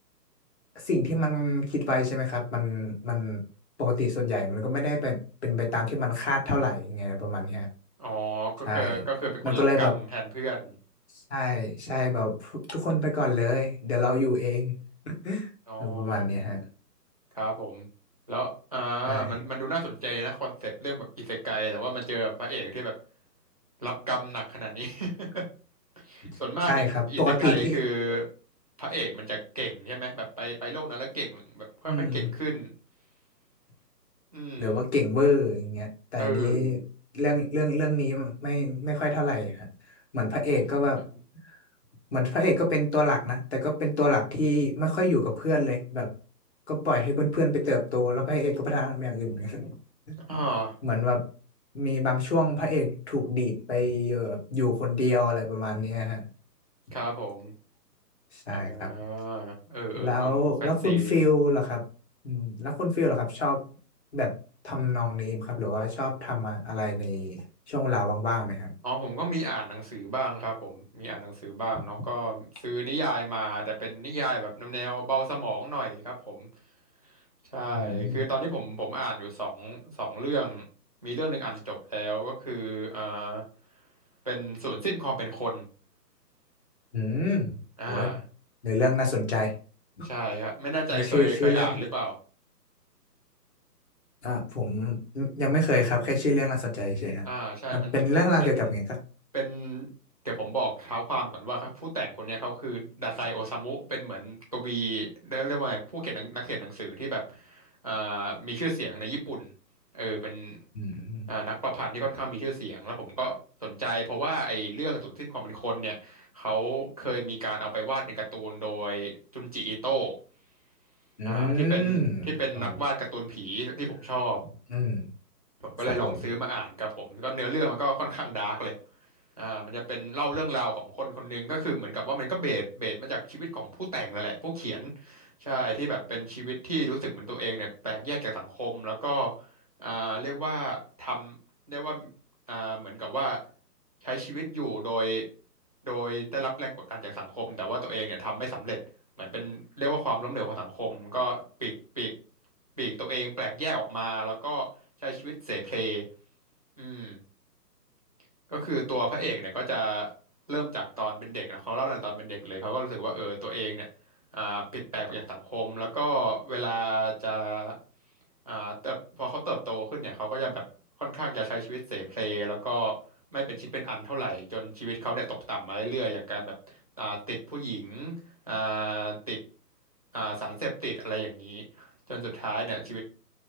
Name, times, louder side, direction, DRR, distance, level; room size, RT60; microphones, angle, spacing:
voice 1, 0.7-3.4 3.8-7.7 8.6-9.0 9.4-9.9 11.3-14.7 15.0-15.5 15.8-16.6 19.0-19.3 26.7-27.8 31.8-32.3 34.6-36.8 37.1-39.7 40.1-41.0 41.5-41.6 42.1-46.1 46.7-49.7 50.1-50.2 50.8-51.2 51.7-56.2 58.3-58.9 59.9-61.8 62.2-63.6 64.1-64.3 64.6-67.4 67.7-68.7 77.7-78.2 86.9-87.6 87.9-88.1 88.6-89.5 90.0-90.1 90.9-91.8 94.2-97.3 97.7-99.0 110.7-111.3 121.2-122.3 122.6-122.7 124.7-125.1 126.0-126.2, left 2 dB, 40° left, 0 dB, 1.0 m, -27 dB
voice 2, 8.0-10.7 15.7-16.6 17.3-17.9 18.3-22.9 23.8-25.4 26.0-28.2 28.8-32.7 34.3-34.7 36.2-36.8 50.3-50.7 56.9-57.5 58.5-61.1 68.8-76.5 77.5-80.6 81.0-83.4 84.2-85.6 87.8-88.2 90.0-92.1 97.2-97.9 99.3-99.9 100.2-109.5 109.9-110.6 111.3-120.1 121.2-124.4 125.6-128.7 129.4-139.3 139.8-141.3 141.7-142.1 142.5-143.4 144.0-145.3 145.8-148.8 149.2-152.1 152.8-154.6 155.0-156.0 156.8-157.2 158.5-160.1 160.5-163.8 164.3-167.7 168.5-170.6 171.0-172.9 173.3-176.5 177.0-178.1 178.5-179.4 180.1-183.0, right 2 dB, 25° right, -3 dB, 0.6 m, -32 dB
2.6 x 2.2 x 3.3 m, 0.37 s
figure-of-eight pair, 145°, 50 cm